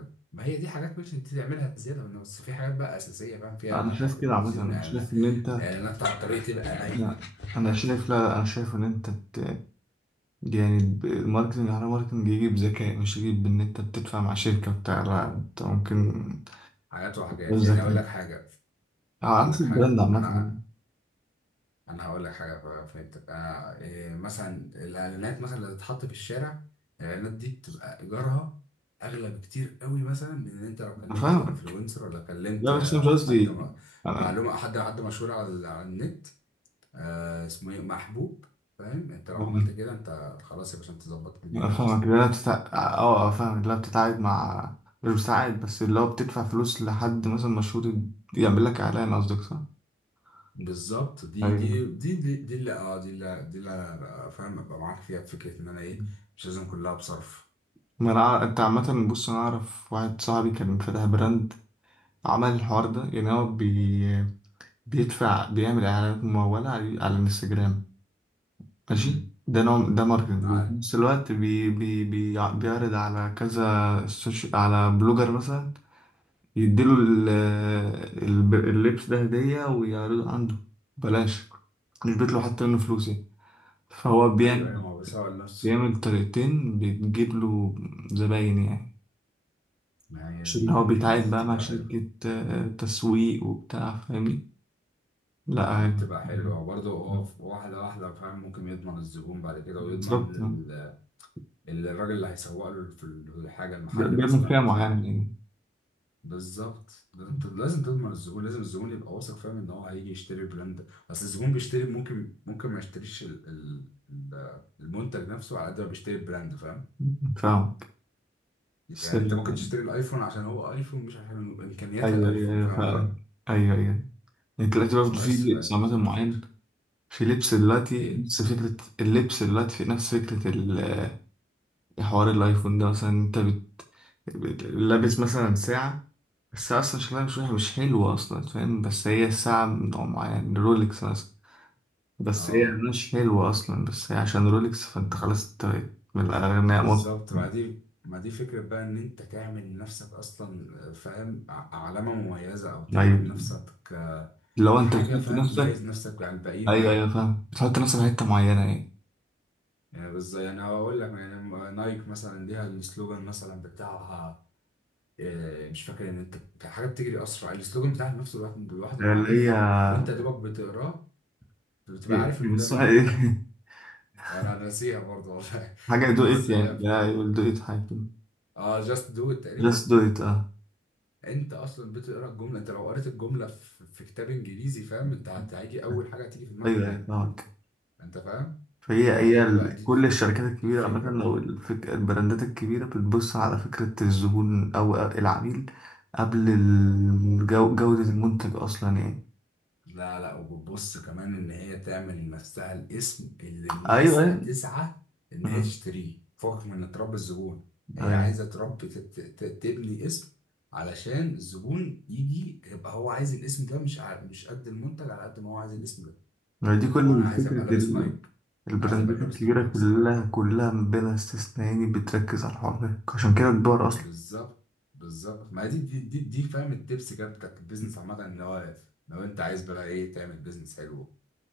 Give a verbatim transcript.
ما هي دي حاجات ممكن انت تعملها زياده منه، بس في حاجات بقى اساسيه فاهم فيها انا شايف كده عامة، التلفزيون، انا شايف ان انت، اعلانات بتاع الطريق تبقى لا نايمه. انا شايف لا انا شايف ان انت ت- يعني ب- الماركتنج على ماركتنج يجي بذكاء، مش يجي بان انت بتدفع مع شركة بتاع، لا انت ممكن حاجات وحاجات يعني. اقول بذكاء لك حاجه على اقول لك حسب البراند حاجه عامة. انا انا هقول لك حاجه ف- فهمتك انا إيه مثلا الاعلانات مثلا اللي تتحط في الشارع، الاعلانات دي بتبقى ايجارها اغلى بكتير قوي مثلا من ان انت لو انا كلمت فاهمك، انفلونسر ولا كلمت لا بس انا مش آه، حد قصدي م- انا. معلومه، حد حد مشهور على على النت، آه اسمه ايه، محبوب. فاهم انت لو عملت كده انت خلاص يا باشا، انت ظبطت انا دنيتك اصلا. فاهمك، لا بتتع... اه اه فاهمك، لا بتتعاقد مع، مش بتتعاقد بس اللي هو بتدفع فلوس لحد مثلا مشهور يعمل لك اعلان، قصدك صح؟ بالظبط، دي ايوه. دي دي دي, دي اللي اه دي اللي دي اللي أنا فاهم ابقى معاك فيها، في فكره ان انا ايه، مش لازم كلها بصرف. ما انا أع- انت عامة بص، انا اعرف واحد صاحبي كان فاتح براند، عمل الحوار ده، يعني هو بي... بيدفع، بيعمل اعلانات ممولة على على الانستجرام، ماشي، امم ده نوع ده ماركتنج، وفي نفس الوقت بي... بي... بي... بيعرض على كذا سوشي... على بلوجر مثلا، يديله ال- الب- اللبس ده هدية ويعرضه عنده بلاش، مش بيطلع حتى منه فلوس يعني. فهو ايوه ايوه، بيعمل، ما هو بيسوق لنفسه. بيعمل طريقتين بتجيب له زباين يعني، ما هي مش اللي هو دي بيتعاقد دي بقى مع تبقى حلوه. شركة آه، تسويق وبتاع، فاهمني؟ لا دي يعني بتبقى حلوه وبرضه هو واحده واحده فاهم، ممكن يضمن الزبون بعد كده ويضمن بالظبط، ال- ال- الراجل اللي هيسوق له في الحاجه، المحل بيعمل فئة مثلا معينة فاهم. يعني. بالظبط، لازم تض- لازم تضمن الزبون، لازم الزبون يبقى واثق فاهم ان هو هيجي يشتري البراند. بس الزبون بيشتري، ممكن ممكن ما يشتريش ال- ال- ال- المنتج نفسه على قد ما بيشتري البراند فاهم. فاهمك. بس يعني انت ال- ممكن تشتري الايفون عشان هو ايفون، مش عشان امكانيات أيوه أيوه الايفون، أيوه فاهم فاهمك. قصدي؟ أيوه أيوه. يعني دلوقتي برضه في بس لبس عامة فدي معين، الفكره. في لبس دلوقتي ايه نفس فكرة، اللبس دلوقتي في نفس فكرة ال- حوار الايفون ده، مثلا انت بت... بت- لابس مثلا ساعة، الساعة اصلا شكلها مش وحش، مش حلوة اصلا فاهم، بس هي الساعة من نوع معين، رولكس مثلا، بس هي اه مش حلوة اصلا، بس هي عشان رولكس فانت خلاص انت بقيت من الاغنياء مصر. بالظبط، ما دي ما دي فكرة بقى ان انت تعمل لنفسك اصلا فاهم ع- علامة مميزة، او تعمل ايوه، لنفسك آه، لو انت حاجة بتحط فاهم نفسك، تميز نفسك عن الباقيين ايوه ايوه بيها. فاهم، بتحط نفسك في حتة معينة يعني. يعني بالظبط، يعني هقول لك يعني نايك مثلا ليها السلوجان مثلا بتاعها، آه، مش فاكر ان انت حاجة بتجري اسرع، السلوجان بتاعها نفسه لوحده لوحده اللي هي معروف، وانت يا دوبك بتقراه بتبقى عارف ان ده اسمها ايه؟ نايك. انا ناسيها برضه والله. حاجة دو ات بس يعني، هي لا يقول دو ات حاجة كده. اه جاست دو تقريبا. جاست دو ات اه. انت اصلا بتقرا الجمله، انت لو قريت الجمله في, في كتاب انجليزي فاهم، انت هت- هيجي اول حاجه هتيجي في دماغك ايوه ايوه نايك. فاهمك. انت فاهم. فهي هي فهي بقى ال... دي كل الف- الشركات الكبيرة الفكره عامة، أو بقى. الفك... البراندات الكبيرة بتبص على فكرة الزبون أو العميل قبل الجو... جودة المنتج أصلا يعني. لا لا، وبتبص كمان ان هي تعمل لنفسها الاسم اللي أيوه الناس أيوه. هتسعى ان هي أمم. تشتريه، فوق من ان تربي الزبون. هي أيوه عايزه تربي تت- ت- تبني اسم علشان الزبون يجي يبقى هو عايز الاسم ده، مش ع- مش قد المنتج على قد ما هو عايز الاسم ده. ما دي اللي هو انا كل عايز ابقى فكرة لابس ال... نايك، انا عايز ابقى البراندات لابس الكبيرة رولكس فاهم. كلها كلها بلا استثناء يعني بتركز على الحوار ده، عشان كده كبار أصلا. بالظبط بالظبط، ما دي دي دي, دي فاهم التبس كده بتاعت البيزنس عامة، ان هو لو انت عايز بقى ايه تعمل بيزنس حلو،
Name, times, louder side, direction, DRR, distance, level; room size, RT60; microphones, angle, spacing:
voice 1, 0.0-5.1 5.6-7.2 7.6-8.0 16.9-18.4 19.2-19.8 20.1-20.4 21.9-26.6 27.0-28.5 29.0-33.7 34.1-36.2 36.9-38.3 38.8-41.9 50.5-57.4 68.9-69.2 70.3-70.7 84.4-85.7 90.1-91.9 95.7-100.9 101.6-105.0 106.2-116.8 119.0-123.1 125.1-126.3 127.9-128.2 142.3-142.7 145.0-145.3 146.7-147.8 148.0-154.3 154.8-157.0 159.9-164.3 165.2-169.4 169.9-171.0 171.9-173.2 174.3-177.1 178.6-179.8 181.2-187.0 188.0-188.5 189.1-189.9 190.6-191.3 199.9-204.9 205.3-207.6 208.0-210.2 210.7-216.2 216.9-218.1 218.8-220.1 223.9-224.5 224.9-228.8 229.1-231.1, left 1 dB, 85° left, 5 dB, 1.6 m, -34 dB
voice 2, 3.7-5.6 6.9-7.1 7.5-9.6 10.4-16.7 17.5-18.0 19.2-20.5 31.1-31.5 32.6-33.6 34.0-34.3 39.3-39.7 41.5-44.7 45.0-49.6 51.4-51.8 55.9-56.1 58.0-61.5 62.2-64.3 64.9-67.8 68.9-69.2 69.5-75.7 76.6-80.6 81.0-81.4 82.0-83.2 83.9-84.7 85.6-88.9 90.4-94.4 95.5-96.0 96.4-96.5 97.1-97.2 99.8-100.5 103.9-105.3 107.3-107.4 117.0-117.7 119.0-119.7 122.0-123.1 123.5-124.0 124.6-126.4 127.1-131.1 132.0-133.6 134.3-136.0 136.5-141.2 142.2-145.8 146.1-147.0 147.3-147.4 152.9-153.6 154.6-155.7 156.7-158.8 169.0-170.1 172.1-173.4 173.7-174.4 175.9-178.0 179.6-180.4 186.6-187.3 188.9-199.1 203.7-204.4 205.4-205.7 208.0-208.3 216.6-218.1 218.7-224.0, equal, 5° right, 3 dB, 1.2 m, -24 dB
sound 1, 5.8-8.4, left 4 dB, 60° left, 0.9 m, -36 dB
7.0 x 5.3 x 5.0 m, 0.33 s
head